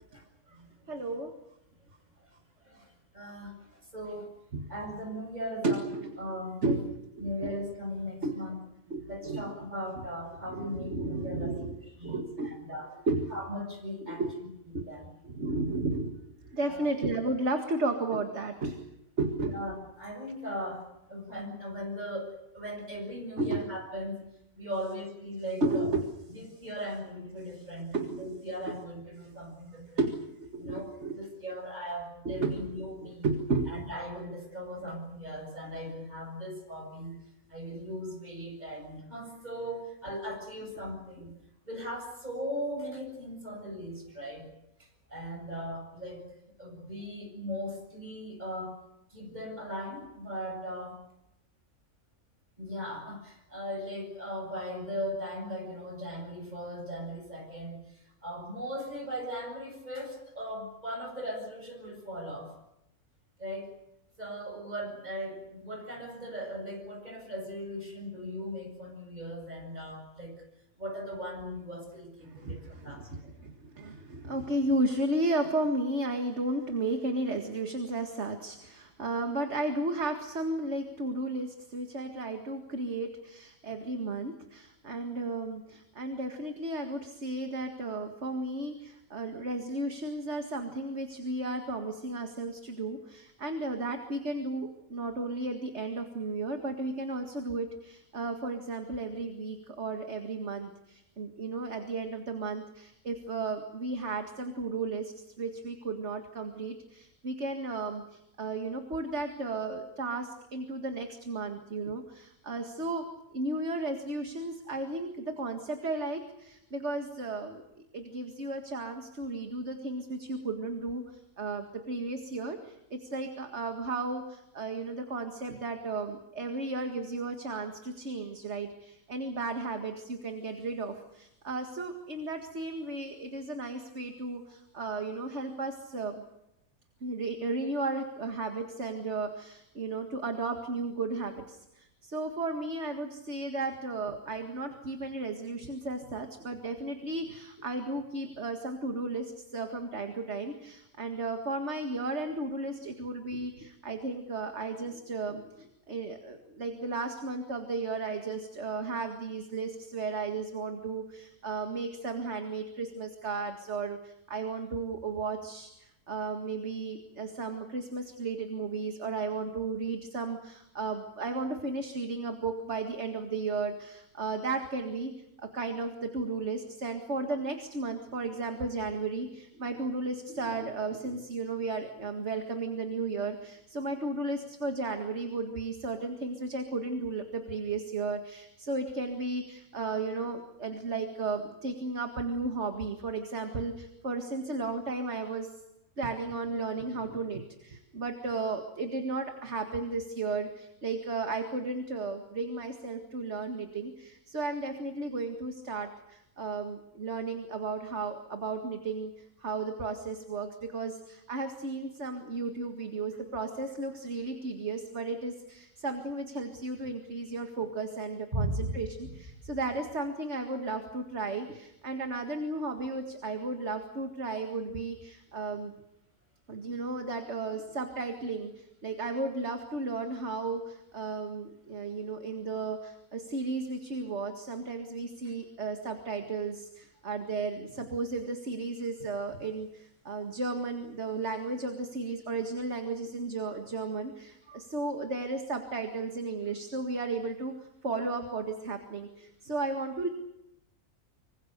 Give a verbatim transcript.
Hello. Uh, so, as the New Year is up, uh, New Year is coming next month. Let's talk about uh, how we make New Year resolutions and uh, how much we actually keep them. Definitely, I would love to talk about that. Uh, I think uh, when when the when every New Year happens, we always feel like uh, this year I'm going to be different. This year I'm going to do something different. You know, this year I have there will be new me, and I will discover something else, and I will have this hobby. I will lose weight, and also I'll achieve something. We'll have so many things on the list, right? And uh, like uh, we mostly uh, keep them aligned, but uh, yeah, uh, like uh, by the time, like you know, January first, January second, uh, mostly by January fifth, uh, one of the resolution will fall off, right? So what uh, what kind of the re- like what kind of resolution do you make for New Year's, and uh, like what are the one you are still keeping it from last year? Okay, usually uh, for me, I don't make any resolutions as such. Uh, but I do have some like to-do lists which I try to create every month, and um, and definitely I would say that uh, for me, uh, resolutions are something which we are promising ourselves to do, and uh, that we can do not only at the end of New Year, but we can also do it, uh, for example, every week or every month. And you know, at the end of the month, if uh, we had some to-do lists which we could not complete, we can um, uh, you know put that uh, task into the next month you know uh, so New Year resolutions, I think the concept I like, because uh, it gives you a chance to redo the things which you could not do uh, the previous year. It's like uh, uh, how uh, you know the concept that um, every year gives you a chance to change, right? Any bad habits you can get rid of. Uh, so in that same way, it is a nice way to uh, you know help us uh, re- renew our uh, habits, and uh, you know to adopt new good habits. So for me, I would say that uh, I do not keep any resolutions as such, but definitely I do keep uh, some to-do lists uh, from time to time. And uh, for my year-end to-do list, it will be, I think, uh, I just uh, eh, like the last month of the year, I just uh, have these lists where I just want to uh, make some handmade Christmas cards, or I want to watch uh, maybe uh, some Christmas related movies, or I want to read some, uh, I want to finish reading a book by the end of the year. Uh, that can be a kind of the to do lists. And for the next month, for example, January, my to do lists are, uh, since you know we are um, welcoming the new year, so my to do lists for January would be certain things which I couldn't do l- the previous year. So it can be, uh, you know, uh, like uh, taking up a new hobby. For example, for since a long time, I was planning on learning how to knit, but uh, it did not happen this year. Like uh, I couldn't uh, bring myself to learn knitting, so I'm definitely going to start um, learning about how about knitting, how the process works, because I have seen some YouTube videos. The process looks really tedious, but it is something which helps you to increase your focus and concentration. So that is something I would love to try. And another new hobby which I would love to try would be, um, you know that uh, subtitling. Like I would love to learn how, um, uh, you know in the uh, series which we watch, sometimes we see uh, subtitles are there. Suppose if the series is uh, in uh, German, the language of the series, original language is in Ger- German, so there is subtitles in English, so we are able to follow up what is happening. So I want to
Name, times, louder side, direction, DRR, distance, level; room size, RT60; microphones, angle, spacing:
voice 1, 0.1-0.9 2.2-2.3 2.6-4.3 4.7-5.8 6.2-6.8 7.2-8.6 9.1-11.6 11.9-12.9 13.3-14.2 14.7-15.1 16.7-16.9 19.5-24.2 24.6-25.9 26.3-30.1 30.6-33.3 33.7-37.2 37.5-41.3 41.6-44.5 45.1-48.8 49.1-51.0 52.6-62.5 63.4-63.7 64.2-70.4 70.8-73.3 218.3-219.1 244.5-244.7 249.1-249.2, equal, 30° right, 2 dB, 7.9 m, -38 dB
voice 2, 0.9-1.3 4.5-4.7 5.6-6.2 6.6-7.5 8.2-8.4 8.9-9.5 10.5-11.8 12.0-12.6 13.1-13.3 14.0-14.3 14.7-14.9 15.2-16.2 16.5-18.8 19.2-19.6 23.4-23.6 25.6-26.1 27.9-28.4 28.7-28.8 30.0-31.2 32.3-32.7 33.0-33.8 72.3-117.6 117.9-136.1 137.0-175.1 175.4-195.5 196.0-225.7 226.5-247.5 247.8-250.1, right 3 dB, 50° right, 5 dB, 2.2 m, -34 dB
25.5 x 25.5 x 6.7 m, 0.84 s
omnidirectional pair, 1.6 m